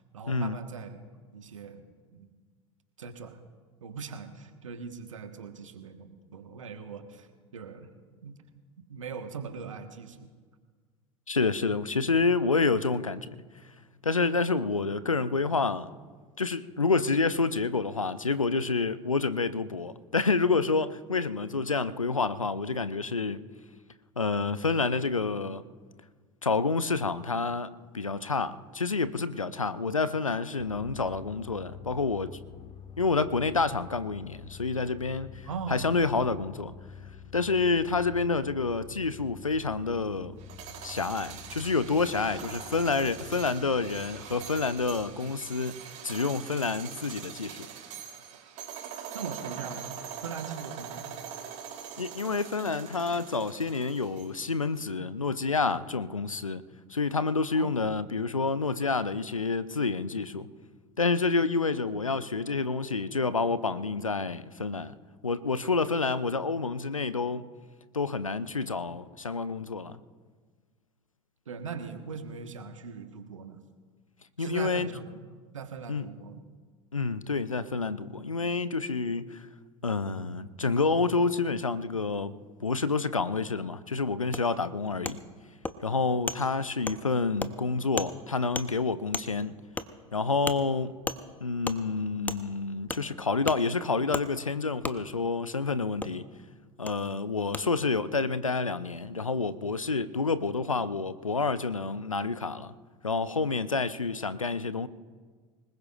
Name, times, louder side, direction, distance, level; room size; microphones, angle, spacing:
voice 1, 0.1-1.0 1.3-1.8 2.1-2.3 3.0-3.4 3.8-7.3 7.5-7.9 8.2-8.4 8.9-10.3 35.4-35.9 49.1-51.2 57.5-57.9 71.4-73.6 74.4-75.2 75.5-76.4, right 5 dB, 75° right, 1.4 m, -40 dB
voice 2, 11.3-13.3 14.0-15.9 16.4-23.4 24.2-25.6 26.4-32.4 33.0-36.7 37.3-40.3 40.8-47.7 52.0-56.6 56.9-60.5 61.0-64.9 65.2-67.5 67.9-70.0 74.4-74.9 75.9-76.0 76.9-79.5 79.8-82.3 82.6-85.2 85.8-89.6 90.1-91.0 91.4-96.2 96.8-102.7 103.0-104.9, left 4 dB, 90° left, 0.6 m, -28 dB
sound 1, 30.6-45.1, left 7 dB, 35° left, 1.9 m, -48 dB
sound 2, 40.4-54.5, right 8 dB, 45° right, 3.4 m, -43 dB
Wood, 84.3-84.4 85.0-85.2 85.6-85.8 86.3-86.4 86.9-87.0 87.4-87.5 88.0-88.1 88.5-88.7 89.1-89.3 89.8-89.9 90.5-90.6 91.1-91.2 91.6-91.8 92.3-92.4 92.9-93.0 93.5-93.6 94.1-94.3 94.8-95.0 96.0-96.1 96.9-97.0 97.5-97.6, left 3 dB, 10° left, 0.8 m, -33 dB
25.5 x 20.5 x 2.5 m
figure-of-eight pair, 75°, 17 cm